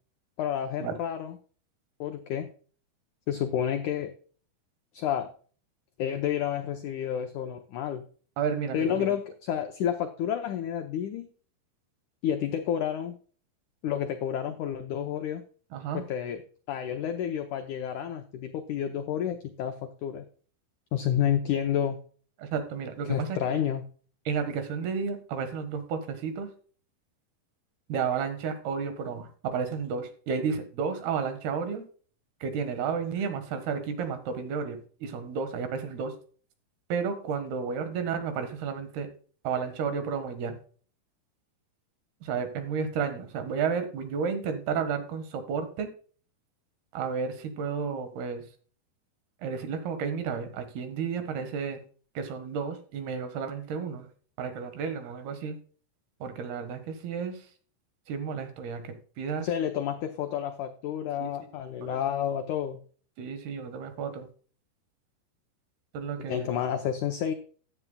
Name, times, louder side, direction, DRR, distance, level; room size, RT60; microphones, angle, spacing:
voice 1, 0.4-1.4 2.0-2.5 3.3-4.1 4.9-5.3 6.0-8.0 8.7-11.3 12.2-13.2 13.8-15.4 15.9-16.4 16.7-20.3 20.9-22.0 23.0-23.8 59.4-62.8 66.3-67.3, left 9 dB, 85° left, 7 dB, 1.7 m, -30 dB
voice 2, 8.4-9.1 15.7-16.0 22.4-23.6 24.3-26.5 27.9-31.8 32.4-36.1 36.9-39.1 39.4-40.6 42.2-45.9 46.9-48.5 49.4-51.8 52.2-54.1 54.4-55.6 56.2-57.5 58.1-59.5 61.2-61.3 61.8-62.0 63.2-64.3 65.9-66.5, right 6 dB, 75° right, 8 dB, 3.4 m, -32 dB
15.0 x 9.5 x 2.3 m, 0.42 s
omnidirectional pair, 4.6 m